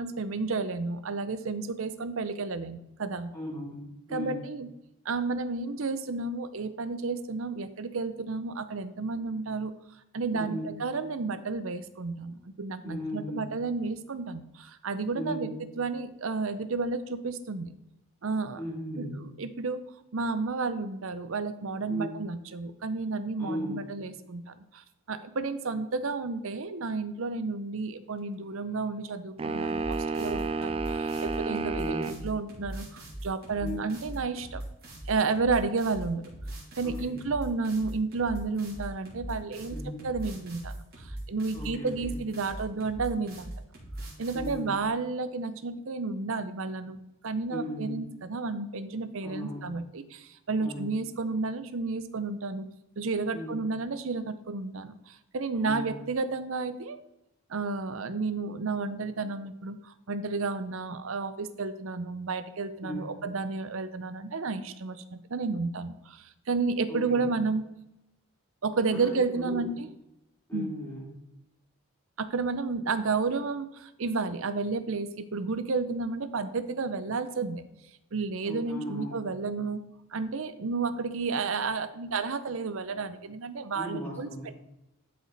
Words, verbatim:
Swimming చేయలేను. అలాగే swim suit ఏసుకొని పెళ్ళికెళ్ళలేను కదా! అవునవును. హ్మ్. కాబట్టి ఆహ్, మనం ఏం చేస్తున్నాము, ఏ పని చేస్తున్నాం, ఎక్కడికెళ్తున్నాము, అక్కడ ఎంతమందుంటారు అనే దాని హుహు. ప్రకారం నేను బట్టలు వేసుకుంటాను. ఇప్పుడు నాకు నచ్చినట్టు హ్మ్. బట్టలు నేను వేసుకుంటాను. అది గూడా నా హ్మ్. వ్యక్తిత్వాన్ని ఆహ్, ఎదుటి వాళ్ళకి చూపిస్తుంది. ఆహ్, హుహు. ఇప్పుడు ఇప్పుడు మా అమ్మ వాళ్ళుంటారు. వాళ్ళకి మోడర్న్ హ్మ్. బట్టలు నచ్చవు. కానీ నేనన్నీ మోడర్న్ హ్మ్. బట్టలేసుకుంటాను. ఆహ్, ఇప్పుడు నేను సొంతగా ఉంటే నా ఇంట్లో నేనుండి పోనీ నేను దూరంగా ఉండి చదువుకుంటున్నాను, హాస్టల్‌లో ఉంటున్నాను, లేకపోతే ఇంకా వేరే హ్మ్. ఊర్లో ఉంటున్నాను జాబ్ పరంగా హ్మ్. అంటే నా ఇష్టం. ఎ ఎవరు అడిగేవాళ్ళుండరు. కానీ ఓకే. ఇంట్లో ఉన్నాను, ఇంట్లో అందరూ ఉంటారంటే వాళ్ళేం హ్మ్. చెప్తే అది నేను వింటాను. నువ్వు ఈ ఓకే. గీత ఓకే. గీసి ఇది దాటొద్దు అంటే అది నేను దాటను. ఎందుకంటే హుహు. వాళ్ళకి నచ్చినట్టుగా నేను ఉండాలి. వాళ్ళు నన్ను కనిన హ్మ్. పేరెంట్స్ కదా! వాళ్ళు పెంచిన ఆ! పేరెంట్స్ కాబట్టి వాళ్ళు చున్నీ అవును. యేసుకొని ఉండాలంటే చున్నీ యేసుకొని ఉంటాను. నువ్వు చీర కట్టుకొని హ్మ్. ఉండాలంటే చీర కట్టుకొని ఉంటాను. కానీ నా అవును. వ్యక్తిగతంగా అయితే ఆహ్, నేను నా ఒంటరితనం ఇప్పుడు ఒంటరిగా ఉన్నా, ఆహ్, ఆఫీస్‌కెళ్తున్నాను, బయటకెళ్తున్నాను, హ్మ్. ఒక్కదాన్నే వెళ్తున్నానంటే నా ఇష్టం వచ్చినట్టుగా నేనుంటాను. కానీ ఎప్పుడు ఓకే. గూడా మనం ఒక ఆ! ఇప్పుడు దగ్గరికెళ్తున్నామంటే హ్మ్. హ్మ్. అక్కడ మనం ఆ గౌరవం ఇవ్వాలి. ఆ వెళ్ళే ప్లేస్‌కి. ఇప్పుడు గుడికెళ్తున్నామంటే పద్ధతిగా వెళ్ళాల్సిందే. లేదు ఓకే. నేను చున్నీతో ఆ! వెళ్ళను అంటే నువ్వు అక్కడికి ఆహ్, ఆహ్, నీకు అర్హత లేదు వెళ్ళడానికి. ఎందుకంటే వాళ్ళు అవును. రూల్స్ వాస్తవమే. పెట్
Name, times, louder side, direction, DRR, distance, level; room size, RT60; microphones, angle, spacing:
voice 1, 0.0-3.3 4.1-4.7 5.0-9.7 10.1-15.5 15.8-17.7 18.2-18.6 19.0-19.8 20.1-34.6 35.1-36.2 36.8-39.8 40.0-43.5 44.2-47.0 47.2-52.7 53.0-57.0 57.5-67.6 68.6-69.9 70.5-70.7 72.2-77.6 78.1-79.8 80.1-84.3, right 4 dB, 65° right, 12 dB, 0.6 m, -31 dB
voice 2, 3.3-4.5 10.3-10.8 12.8-13.6 15.1-15.6 18.6-19.2 21.9-22.1 23.4-23.9 31.7-32.1 33.6-33.9 36.8-37.2 39.7-40.0 41.5-42.2 44.3-44.8 47.5-48.0 49.2-49.7 50.6-50.9 53.3-53.7 55.5-55.9 62.8-63.2 66.9-67.3 68.9-69.7 70.5-71.2 78.4-79.2 83.7-84.5, equal, 10° left, -6 dB, 3.3 m, -37 dB
sound 1, 29.4-32.2, right 3 dB, 25° right, 0.4 m, -31 dB
sound 2, 29.7-44.6, right 1 dB, 45° right, 3.0 m, -40 dB
12.0 x 5.1 x 4.0 m, 0.89 s
head